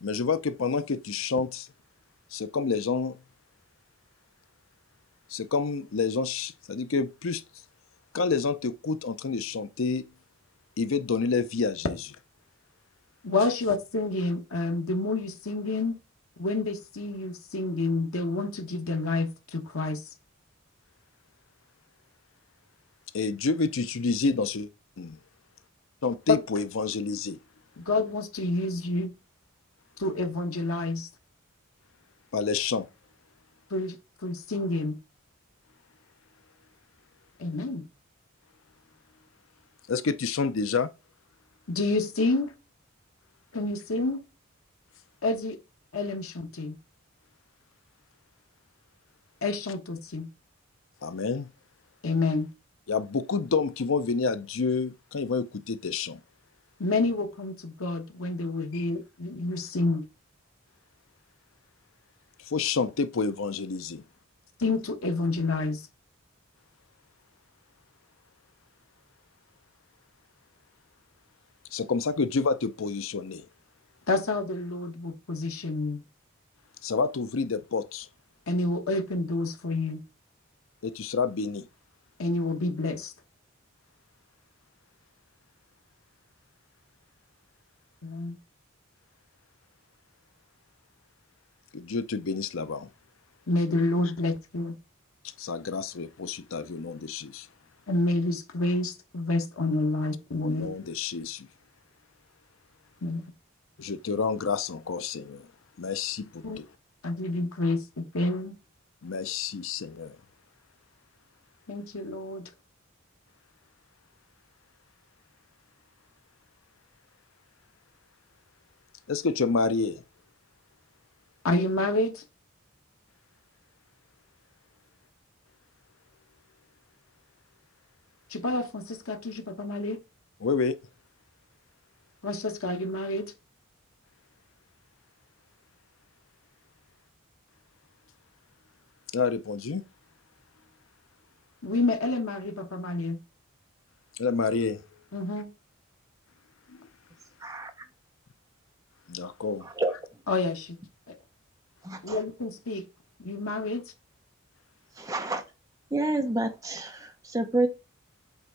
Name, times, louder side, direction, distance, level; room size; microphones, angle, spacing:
voice 1, 0.0-1.7 2.3-3.2 5.3-7.4 8.1-10.1 10.8-12.0 23.1-24.7 25.0-25.2 26.0-27.4 32.3-32.9 39.9-40.9 51.0-51.5 52.9-56.2 58.7-58.9 62.4-64.0 71.7-73.5 76.8-78.1 80.8-81.7 91.7-92.9 95.4-97.5 100.4-101.5 103.8-105.5 105.8-106.7 109.0-110.2 119.1-120.0 130.4-130.8 139.1-139.8 144.2-144.8 146.7-146.9 149.1-149.7, left 4 dB, 70° left, 0.6 m, -29 dB
voice 2, 13.2-16.0 16.4-20.1 26.3-26.4 27.8-29.1 30.0-31.1 33.7-35.0 37.4-37.8 41.7-42.5 43.5-44.2 45.2-45.6 45.9-46.8 49.4-50.3 52.0-52.5 56.8-60.1 64.6-65.9 74.1-76.0 78.5-80.0 82.2-83.1 88.0-88.4 93.5-94.8 97.9-100.7 103.0-103.2 106.4-106.6 107.0-108.6 111.7-112.5 121.4-122.2 128.3-130.0 132.2-133.3 141.6-143.2 145.1-145.5 150.3-150.8 151.1-151.2 152.0-152.8 153.2-153.8, left 2 dB, 90° left, 1.3 m, -28 dB
voice 3, 147.4-147.7 149.6-150.2 151.8-152.2 155.0-155.4 155.9-157.7, right 2 dB, 15° right, 1.1 m, -29 dB
8.1 x 3.5 x 4.6 m
head